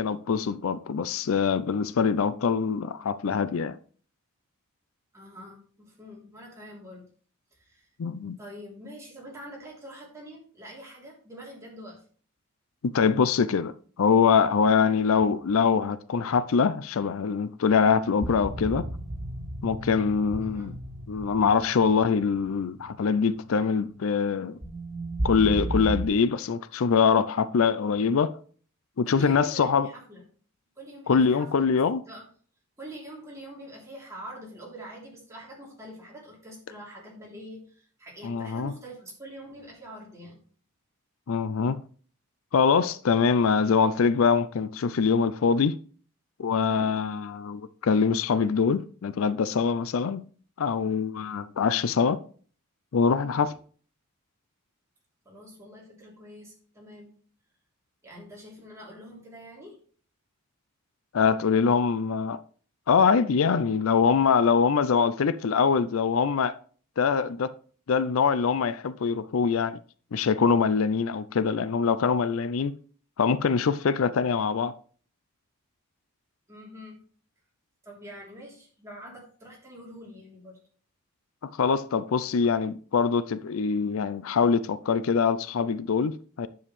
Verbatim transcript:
اتبسط برضه، بس آه، بالنسبة لي ده أفضل حفلة هادية يعني. اها، مفهوم، وانا كمان برضو. طيب ماشي، طب انت عندك اي اقتراحات تانية لاي حاجة؟ دماغي بجد واقفة. طيب بص كده، هو هو يعني لو لو هتكون حفلة شبه اللي انت بتقولي عليها في الأوبرا أو كده، ممكن. مهم. ما أعرفش والله الحفلات دي بتتعمل ب- كل كل قد إيه، بس ممكن تشوف أقرب حفلة قريبة وتشوف هي الناس كل يوم في صحاب. حفلة، كل يوم بيبقى كل في يوم حفلة، كل بس يوم. بتبقى كل يوم كل يوم بيبقى فيه عرض في الأوبرا عادي، بس بتبقى حاجات مختلفة، حاجات أوركسترا، حاجات باليه، ح- يعني بتبقى حاجات مهم. مختلفة، بس كل يوم بيبقى فيه عرض يعني. مهم. خلاص تمام، زي ما قلت لك بقى ممكن تشوف اليوم الفاضي و... مهم. وتكلمي صحابك دول نتغدى سوا مثلا، أو نتعشى سوا ونروح الحفل. خلاص والله فكرة كويسة، تمام. يعني انت شايف ان انا اقول لهم كده يعني؟ هتقولي لهم اه آه، عادي يعني، لو هم لو هم زي ما قلت لك في الأول، لو هم ده ده ده النوع اللي هم يحبوا يروحوه يعني، مش هيكونوا ملانين أو كده، لأنهم لو كانوا ملانين فممكن نشوف فكرة تانية مع بعض. مهم. طب يعني ماشي، لو عندك اقتراح تاني قوله لي يعني برضو. خلاص طب بصي يعني برضو تبقي يعني حاولي تفكري كده على صحابك دول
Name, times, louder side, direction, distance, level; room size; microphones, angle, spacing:
voice 1, 0.0-3.8 8.0-8.4 12.8-18.9 19.6-20.7 21.1-24.6 25.2-28.3 29.0-29.9 31.1-32.0 38.2-38.7 41.3-41.8 42.5-45.8 46.4-50.2 50.6-52.2 52.9-53.5 61.1-62.4 62.9-66.6 67.0-67.5 67.9-69.8 70.1-72.8 73.2-74.7 81.5-86.5, left 5 dB, 65° left, 0.4 m, -24 dB
voice 2, 5.1-7.0 7.5-7.9 8.4-12.0 20.4-20.7 29.0-30.2 30.7-31.8 32.1-32.3 32.8-40.4 46.5-46.9 53.2-53.5 55.2-57.2 58.0-59.8 76.5-77.0 77.8-80.6, equal, 15° right, 3.1 m, -45 dB
sound 1, 17.7-26.1, right 1 dB, 45° right, 4.2 m, -35 dB
9.9 x 7.1 x 3.2 m
head